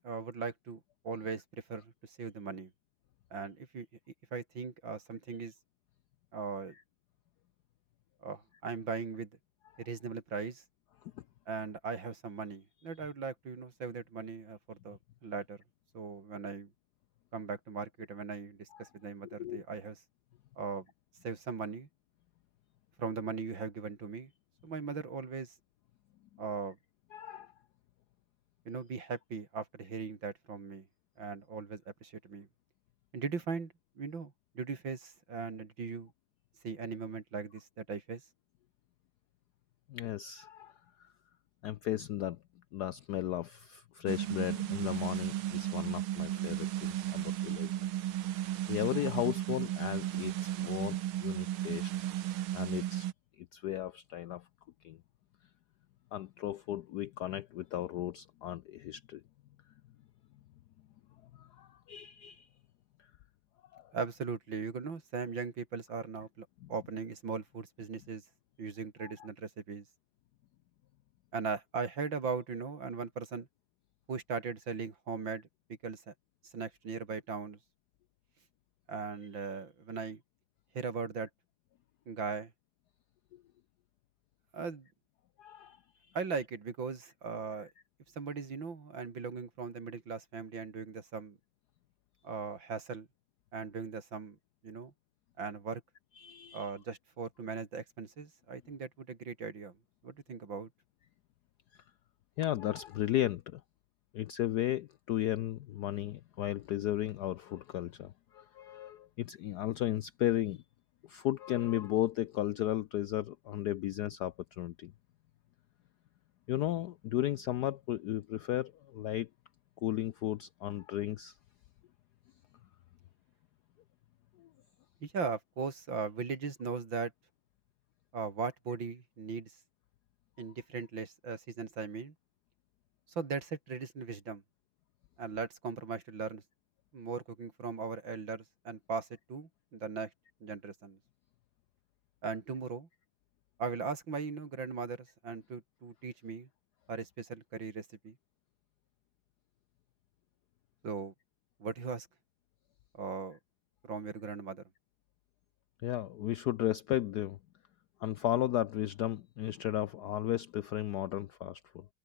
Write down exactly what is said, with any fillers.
uh, would like to always prefer to save the money. And if you if I think uh, something is uh, uh, I'm buying with a reasonable price and I have some money that I would like to you know save that money uh, for the later. So when I come back to market and when I discuss with my mother, they I have s- uh, saved some money from the money you have given to me. So my mother always uh, you know be happy after hearing that from me and always appreciate me. And did you find you know did you face and did you see any moment like this that I face? Yes, I'm facing that. The smell of fresh bread in the morning is one of my favorite things about village. Every household has its own unique taste and its its way of style of cooking. And through food, we connect with our roots and history. Absolutely. You know, some young peoples are now pl- opening small foods businesses using traditional recipes. And I, I heard about, you know, and one person who started selling homemade pickles uh, snacks to nearby towns. And uh, when I hear about that guy, uh, I like it because uh, if somebody is, you know, and belonging from the middle class family and doing the some uh, hassle and doing the some, you know, and work uh, just for to manage the expenses, I think that would a great idea. What do you think about? Yeah, that's brilliant. It's a way to earn money while preserving our food culture. It's also inspiring. Food can be both a cultural treasure and a business opportunity. You know, during summer, we we prefer light, cooling foods and drinks. Yeah, of course, uh, villages knows that uh, what body needs in different les- uh, seasons. I mean, so that's a traditional wisdom, and let's compromise to learn more cooking from our elders and pass it to the next generations. And tomorrow, I will ask my you know grandmothers and to to teach me her special curry recipe. So, what do you ask uh, from your grandmother? Yeah, we should respect them and follow that wisdom instead of always preferring modern fast food.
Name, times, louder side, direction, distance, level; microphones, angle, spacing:
voice 1, 0.0-2.7 3.3-3.9 4.3-5.5 6.3-6.8 8.2-9.3 9.8-10.6 11.5-15.6 15.9-16.7 17.3-20.0 20.6-20.9 21.2-21.9 23.0-24.3 24.6-25.5 26.4-26.8 28.7-30.9 31.2-32.5 33.1-36.1 36.6-38.2 63.9-68.2 68.6-69.8 71.3-73.5 74.1-76.1 76.5-77.6 78.9-80.2 80.7-81.3 82.1-82.5 84.5-84.9 86.1-87.7 88.2-91.4 92.2-93.1 93.5-94.4 94.6-94.9 95.4-95.8 96.5-99.8 100.0-100.7 125.0-127.1 128.1-129.5 130.4-132.1 133.2-134.4 135.2-136.4 136.9-140.1 140.4-141.0 142.2-142.9 143.6-146.5 146.9-148.2 150.8-151.1 151.6-152.1 152.9-153.4 153.8-154.6, right 5 dB, 65° right, 3.6 m, -39 dB
voice 2, 27.1-27.5 39.9-41.1 41.6-42.4 42.7-47.9 48.7-51.9 52.5-53.1 53.4-54.5 54.8-55.0 56.1-59.2 61.3-62.5 63.0-63.1 63.7-63.9 66.6-66.7 69.0-69.1 83.3-83.4 85.4-85.8 96.2-96.7 101.7-101.8 102.4-103.6 104.1-110.6 111.0-114.9 116.5-119.3 119.8-121.4 124.4-124.5 155.8-157.4 158.0-161.9, left 13 dB, 75° left, 0.9 m, -35 dB
sound 1, 44.1-53.1, right 13 dB, 85° right, 1.8 m, -35 dB
omnidirectional pair, 2.3 m